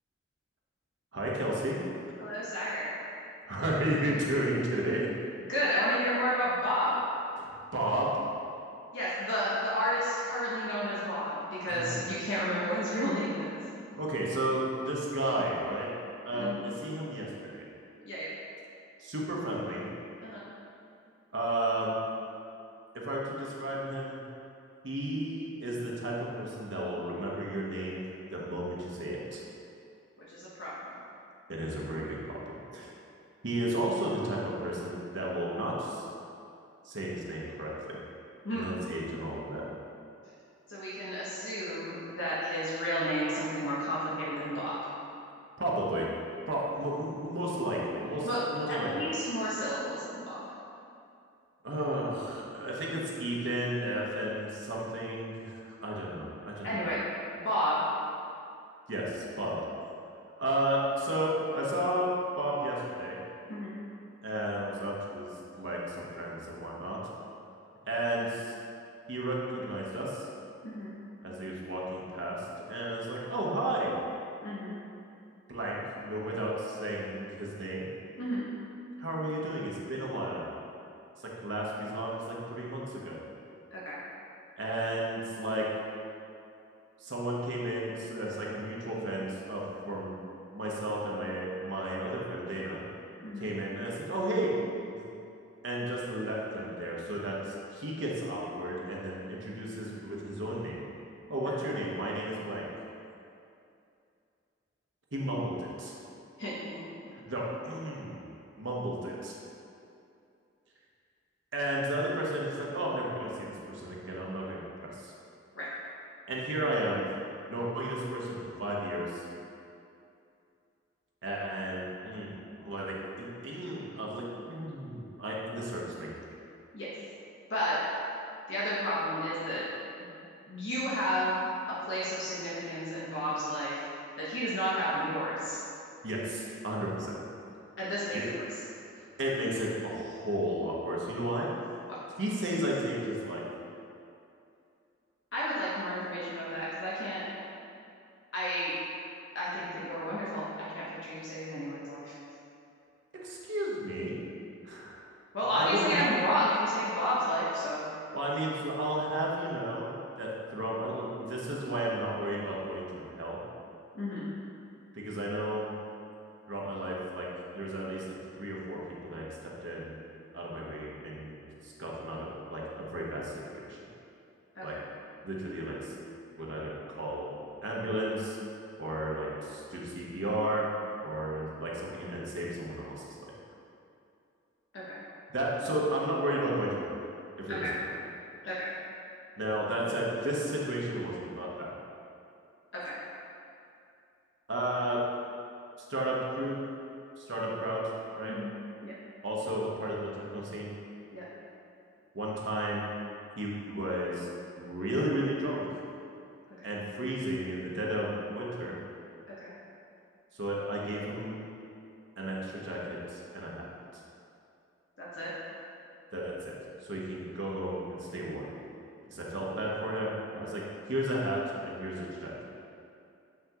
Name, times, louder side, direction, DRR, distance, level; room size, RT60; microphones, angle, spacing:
voice 1, 1.1-1.8 3.5-5.1 7.4-8.1 11.7-12.1 14.0-15.9 16.2-17.6 19.0-19.8 21.3-22.0 22.9-24.2 24.8-28.0 28.3-29.4 31.5-32.4 32.7-32.9 33.4-36.1 36.8-38.0 38.5-39.7 45.6-46.1 46.5-49.0 51.6-56.9 58.9-59.6 60.4-62.1 62.4-63.2 64.2-67.0 67.9-68.5 69.1-70.3 71.2-74.0 75.5-77.9 79.0-80.5 81.2-83.2 84.6-85.7 87.0-90.2 90.5-92.8 93.4-94.5 94.9-95.1 95.6-100.8 101.3-102.7 105.1-105.9 107.3-108.2 108.6-109.4 111.5-115.1 116.3-117.0 117.5-119.2 121.2-122.3 122.6-126.1 136.0-137.2 138.1-138.2 139.0-141.5 142.2-143.4 153.2-154.2 154.6-155.0 155.5-156.1 158.1-163.4 164.9-165.7 166.5-167.3 167.5-170.0 170.3-171.3 171.6-173.8 174.6-174.8 175.2-175.9 176.3-178.4 178.8-180.7 181.0-183.2 185.3-186.9 187.4-187.6 189.4-191.7 194.5-195.0 195.9-196.6 197.2-197.8 198.2-198.4 199.2-200.7 202.1-202.9 203.4-204.3 204.6-205.8 206.6-208.8 210.3-211.4 212.2-213.7 213.9-214.0 216.1-216.5 216.8-218.5 219.1-222.5, right 1 dB, 80° right, -3 dB, 1.1 m, -33 dB
voice 2, 2.2-3.0 5.5-6.9 8.9-13.5 16.3-16.6 18.1-18.3 20.2-20.4 30.3-31.0 38.4-38.6 40.7-44.8 48.2-48.4 48.7-50.4 56.6-57.0 57.3-57.8 63.5-63.7 70.6-70.9 74.4-74.8 78.2-78.5 83.7-84.0 93.2-93.5 101.5-101.6 106.4-106.6 115.5-115.7 126.7-126.9 127.5-127.8 128.5-129.6 130.5-131.4 131.9-133.8 134.2-135.6 137.8-138.4 141.9-142.0 145.3-147.2 148.3-148.7 149.3-152.1 155.3-157.9 163.9-164.3 174.5-174.8 184.7-185.0 187.5-187.7 188.4-188.7 192.8-192.9 198.3-198.5 198.8-198.9 201.1-201.2 209.4-209.5 215.0-215.3, equal, 75° left, -8 dB, 1.1 m, -32 dB
7.1 x 5.8 x 3.0 m, 2.5 s
head